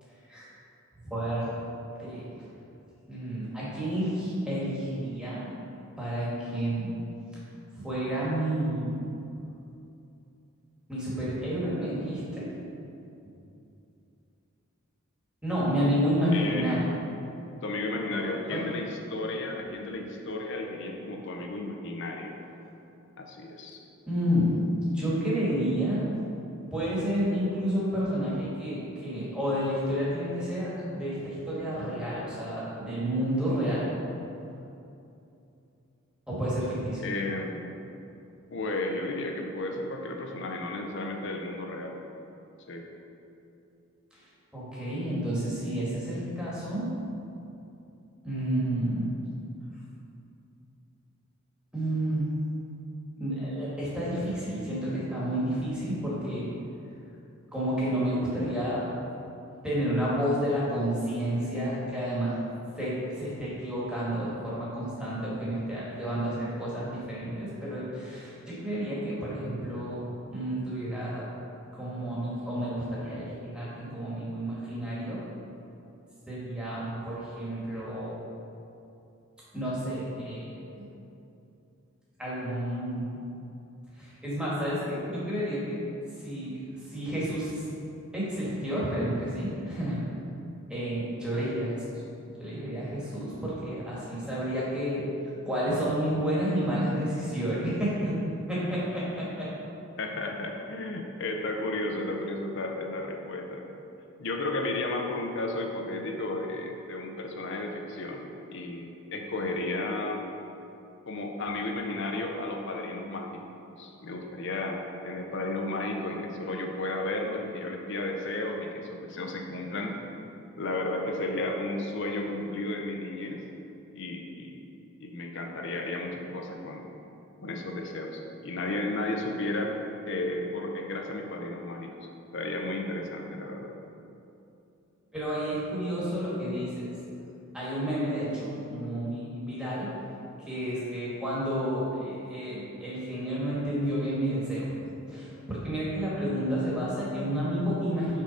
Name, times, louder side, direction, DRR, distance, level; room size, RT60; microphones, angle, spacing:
voice 1, 1.0-1.5 2.0-2.3 3.1-5.5 6.0-6.9 7.7-9.1 10.9-12.5 15.4-16.8 18.2-18.6 24.1-24.6 24.9-26.0 26.7-33.9 36.3-37.0 44.5-46.9 48.2-49.1 51.7-52.4 53.2-56.5 57.5-58.9 59.6-62.3 62.8-70.0 70.3-71.3 71.7-75.2 76.3-78.2 79.5-80.5 80.8-80.9 82.2-83.2 84.0-85.8 86.2-87.6 88.1-90.0 90.7-91.8 92.4-95.1 95.4-98.2 98.5-99.5 135.1-136.9 137.5-139.9 140.5-148.2, equal, 5° right, -9 dB, 1.4 m, -30 dB
voice 2, 16.3-16.7 17.6-22.3 23.2-23.7 37.0-37.7 38.5-41.9 42.7-42.9 100.0-103.6 104.2-110.2 111.1-113.4 113.8-119.9 120.6-123.4 124.0-124.6 125.0-126.8 127.4-129.8 130.1-132.0 132.3-133.7, left 2 dB, 55° left, 2 dB, 0.6 m, -33 dB
5.4 x 3.9 x 5.0 m, 2.7 s
head